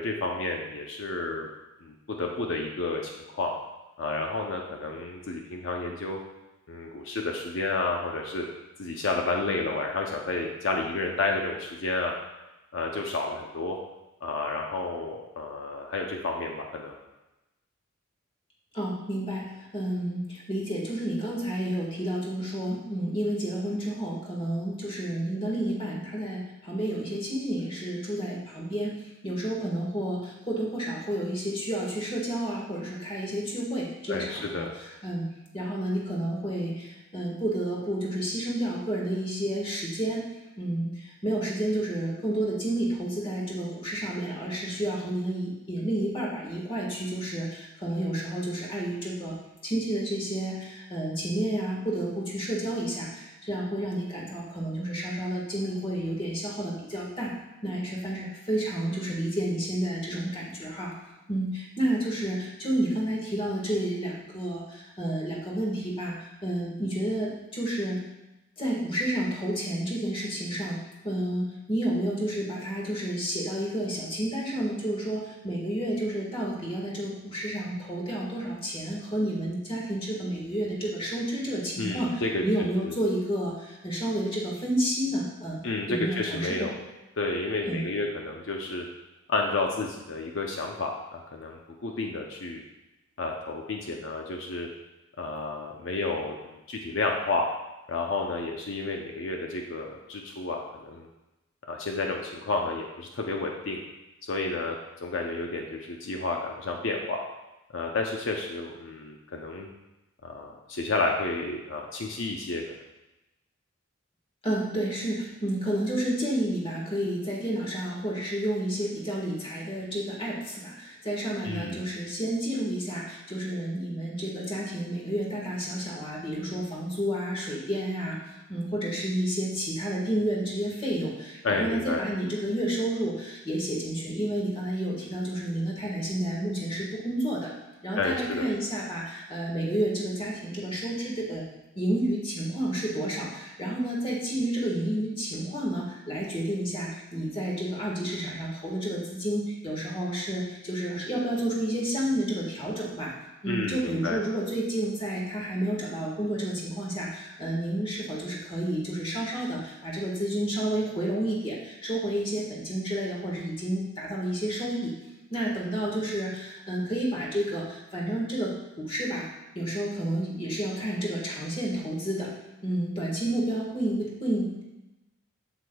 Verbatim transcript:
这方面也是嗯不得不的一个情况。啊，然后呢，可能自己平常研究嗯股市的时间啊，或者是自己下了班累了，晚上想在家里一个人待的这种时间啊，呃，就少了很多啊。然后呃，还有这方面吧，可能。哦，明白，嗯，理解。就是你刚才也有提到，就是说，嗯，因为结了婚之后，可能就是您的另一半他在旁边有一些亲戚也是住在旁边，有时候可能或或多或少会有一些需要去社交啊，或者是开一些聚会这个哎，场合，是的。嗯，然后呢，你可能会，嗯，不得不就是牺牲掉个人的一些时间，嗯，没有时间就是更多的精力投资在这个股市上面，而是需要和您的一也另一半儿吧一块去，就是可能有时候就是碍于这个亲戚的这些呃情面呀，不得不去社交一下，这样会让你感到可能就是稍稍的精力会有点消耗的比较大，那也是非常非常就是理解你现在的这种感觉哈。嗯，那就是就你刚才提到的这两个呃两个问题吧，呃，你觉得就是在股市上投钱这件事情上，嗯，你有没有就是把它就是写到一个小清单上呢？就是说每个月就是到底要在这个股市上投掉多少钱，和你们家庭这个每个月的这个收支这个情况，嗯，这个你有没有确实。做一个呃稍微的这个分析呢？嗯，嗯，这个有没有确实没有。尝试过？对，因为每个嗯。月可能就是按照自己的一个想法，啊，可能不固定的去啊投，并且呢，就是呃没有具体量化。然后呢，也是因为每个月的这个支出啊，可能啊现在这种情况呢也不是特别稳定，所以呢总感觉有点就是计划赶不上变化。呃，但是确实嗯可能呃写下来会啊清晰一些的。嗯，对，是，嗯，可能就是建议你吧，可以在电脑上或者是用一些比较理财的这个 apps 吧，在上面呢，就嗯。是先记录一下，就是你们这个家庭每个月大大小小啊，比如说房租啊、水电呀、嗯，或者是一些其他的订阅的这些费用，然哎，后呢，再把明白。你这个月收入也写进去，因为你刚才也有提到，就是您的太太现在目前是不工作的，然后再哎，来看一是的。下吧，呃，每个月这个家庭这个收支这个盈余情况是多少。然后呢，再基于这个盈余情况呢，来决定一下你在这个二级市场上投的这个资金，有时候是就是要不要做出一些相应的这个调整吧。嗯，就嗯，比如说，如明白。果最近在他还没有找到工作这个情况下，呃，您是否就是可以就是稍稍的把这个资金稍微回笼一点，收回一些本金之类的，或者已经达到了一些收益。那等到就是，嗯，可以把这个，反正这个股市吧，有时候可能也是要看这个长线投资的，嗯，短期目标不一不一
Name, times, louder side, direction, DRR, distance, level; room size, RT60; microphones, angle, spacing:
voice 1, 0.0-1.5 1.8-3.5 4.0-6.2 6.7-8.4 8.8-12.1 12.7-13.8 14.2-16.9 34.1-34.7 81.8-82.4 82.8-82.9 85.6-86.7 87.2-88.9 89.3-92.6 93.2-94.7 95.2-97.5 97.9-101.1 101.7-103.8 104.3-104.7 105.0-107.2 107.7-109.7 110.2-112.6 121.4-121.8 131.4-132.0 138.0-138.5 153.5-154.2, left 3 dB, 70° left, 1 dB, 0.6 m, -31 dB
voice 2, 18.7-35.2 35.5-40.2 40.6-49.3 49.6-57.3 57.6-60.9 61.3-68.0 68.6-70.8 71.0-85.6 85.9-86.7 87.7-87.8 114.4-128.2 128.5-137.5 137.8-141.4 141.7-153.1 153.4-164.9 165.3-169.3 169.5-172.3 172.6-174.6, right 1 dB, 25° left, -3 dB, 1.5 m, -30 dB
7.9 x 7.9 x 2.3 m, 0.99 s
head